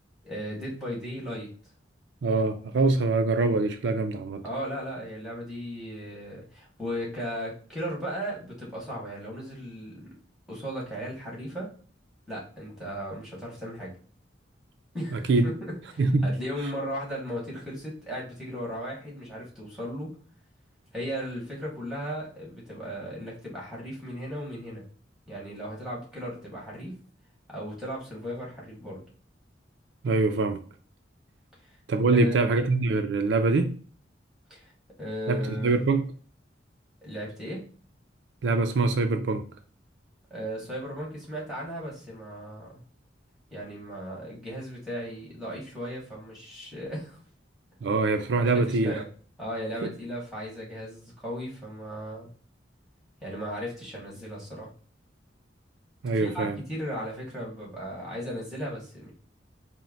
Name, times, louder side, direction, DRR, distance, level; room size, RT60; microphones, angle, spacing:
voice 1, 0.2-1.5 4.4-10.1 10.5-11.7 12.3-13.9 14.9-15.6 15.9-20.1 20.9-24.8 25.3-26.9 27.5-29.0 31.6-31.8 32.1-32.3 34.5-34.7 35.0-35.7 37.0-37.6 40.3-42.8 43.5-47.2 48.3-49.1 49.4-52.3 53.2-54.7 56.1-59.1, equal, ahead, -6 dB, 1.6 m, -36 dB
voice 2, 2.2-4.4 15.1-15.4 16.0-16.3 30.0-30.6 31.9-33.8 35.3-36.1 38.4-39.4 47.8-49.0 56.0-56.6, right 3 dB, 75° right, 7 dB, 0.4 m, -24 dB
4.4 x 2.1 x 3.8 m, 0.41 s
head